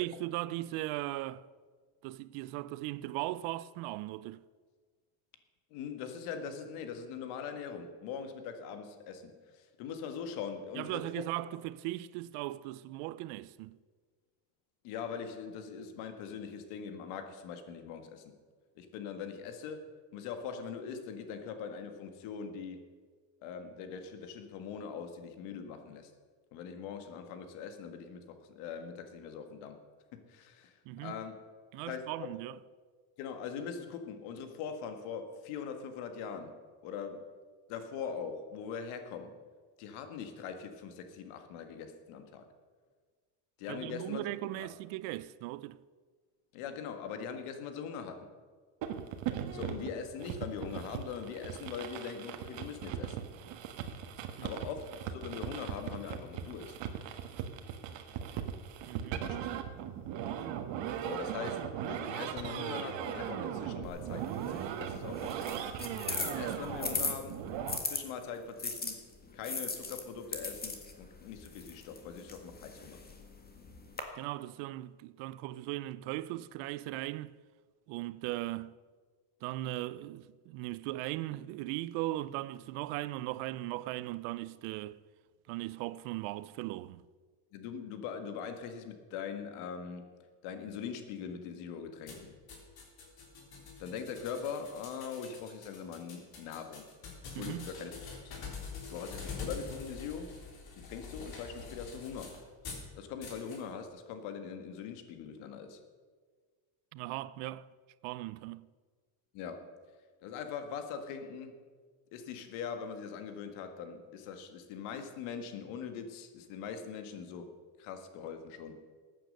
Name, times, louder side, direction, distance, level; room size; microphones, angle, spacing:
voice 1, 0.0-1.4 2.0-4.4 10.8-13.8 30.9-31.2 31.7-32.6 43.7-45.8 54.4-54.5 58.9-59.6 74.2-77.3 77.9-78.7 79.4-85.0 85.5-87.0 97.3-97.7 106.9-107.7 108.0-108.7, right 17 dB, 85° right, 0.7 m, -38 dB
voice 2, 5.7-11.2 14.8-18.3 18.8-19.9 20.1-22.8 23.4-26.1 26.5-29.8 30.1-31.4 31.9-32.4 33.2-36.5 36.8-37.2 37.7-39.3 39.8-42.5 43.6-44.3 44.6-44.7 46.5-48.3 49.5-53.2 54.4-56.8 59.2-59.4 61.0-65.8 66.2-67.4 67.7-69.0 69.3-73.0 87.5-90.0 90.4-92.3 93.8-96.9 97.3-98.0 98.9-100.3 100.8-102.3 103.0-105.8 109.3-109.7 110.2-111.6 112.1-117.5 117.8-118.8, left 6 dB, 85° left, 1.8 m, -42 dB
sound 1, 48.8-67.8, right 9 dB, 65° right, 1.5 m, -39 dB
sound 2, 63.8-68.0 68.6-74.0, left 3 dB, 20° left, 1.8 m, -39 dB
sound 3, 92.1-102.9 103.2-103.6, left 5 dB, 50° left, 3.6 m, -46 dB
14.5 x 9.1 x 6.5 m
cardioid pair, 120°, 48 cm